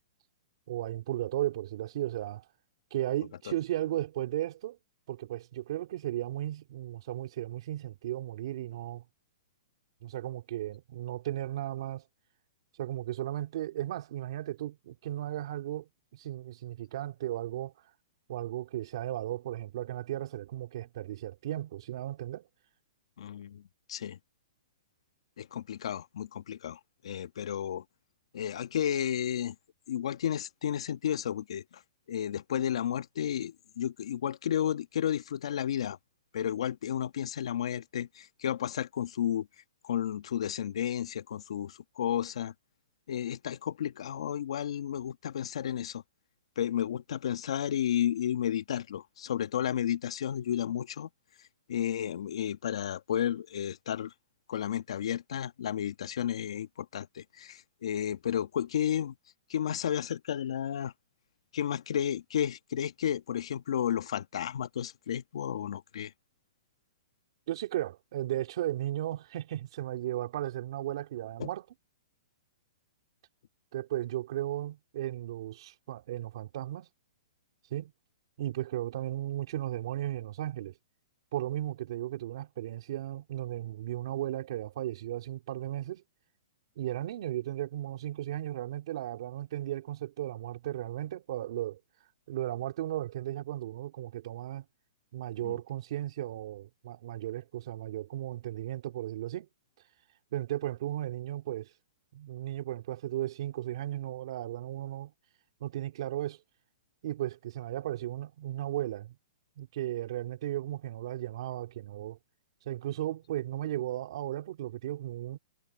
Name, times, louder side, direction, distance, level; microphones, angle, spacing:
voice 1, 0.7-2.4 2.9-4.8 5.1-9.0 10.0-12.0 12.8-17.7 18.3-22.4 67.5-71.7 73.7-76.9 77.7-77.9 78.4-80.7 81.3-86.0 86.8-91.8 92.3-94.6 95.1-99.5 100.3-101.7 102.1-105.1 105.6-106.4 107.0-109.2 109.6-112.2 112.6-115.4, right 13 dB, 55° right, 2.6 m, -35 dB
voice 2, 23.2-23.6 23.9-24.2 25.4-27.8 28.3-29.5 29.9-31.8 32.1-36.0 36.3-39.5 39.8-42.5 43.1-46.0 46.6-51.1 51.7-54.1 54.5-59.1 59.5-60.9 61.5-66.1 71.4-71.5 95.4-95.6, left 10 dB, 70° left, 1.4 m, -32 dB
hypercardioid pair, 150°, 3 cm